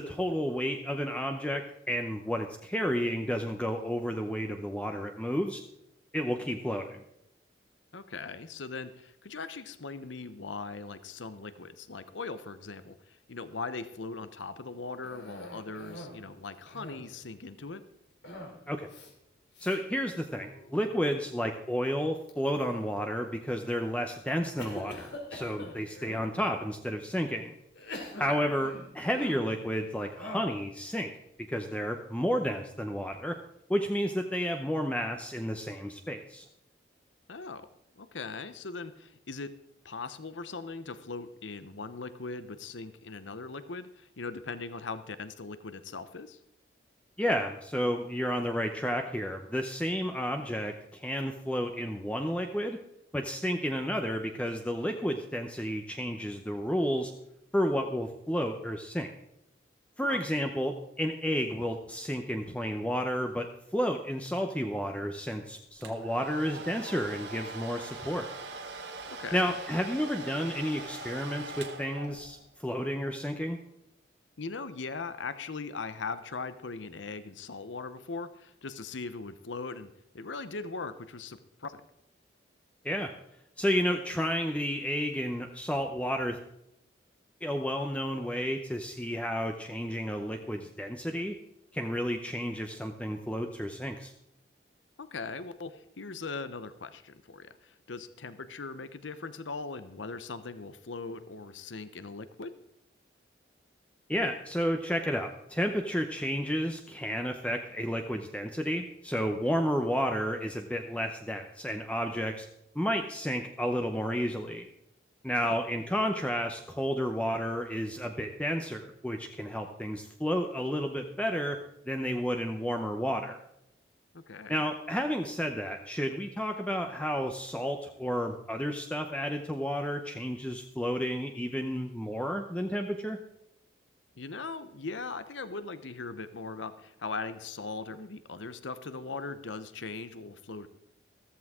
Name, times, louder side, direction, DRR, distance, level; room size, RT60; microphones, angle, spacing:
voice 1, 0.0-5.6 6.1-7.0 18.7-18.9 19.6-27.5 28.2-31.1 31.5-33.4 33.7-36.4 47.2-52.8 53.1-57.1 57.5-59.1 60.0-68.3 69.3-72.4 72.6-73.6 82.8-83.1 83.6-86.4 87.4-91.3 91.7-94.1 104.1-112.5 112.7-114.7 115.2-121.6 121.9-123.4 124.5-133.2, equal, 5° left, 5 dB, 0.7 m, -31 dB
voice 2, 7.9-17.8 28.1-28.6 37.3-37.7 38.0-39.5 39.8-46.4 60.0-60.2 69.1-69.6 74.4-79.9 80.1-81.8 95.0-102.5 115.4-115.6 124.1-124.6 134.2-140.7, left 4 dB, 85° left, 13 dB, 0.8 m, -40 dB
Cough, 15.0-16.2 16.6-17.2 18.2-18.6 18.9-19.1 19.5-19.8 20.3-20.8 22.3-23.1 23.7-24.1 24.6-26.3 27.0-27.1 27.7-29.6 30.2-30.6, left 1 dB, 70° left, 3.1 m, -44 dB
Domestic sounds home sounds, 65.8-72.5, right 3 dB, 70° right, 1.5 m, -42 dB
14.5 x 14.0 x 3.7 m, 0.79 s
head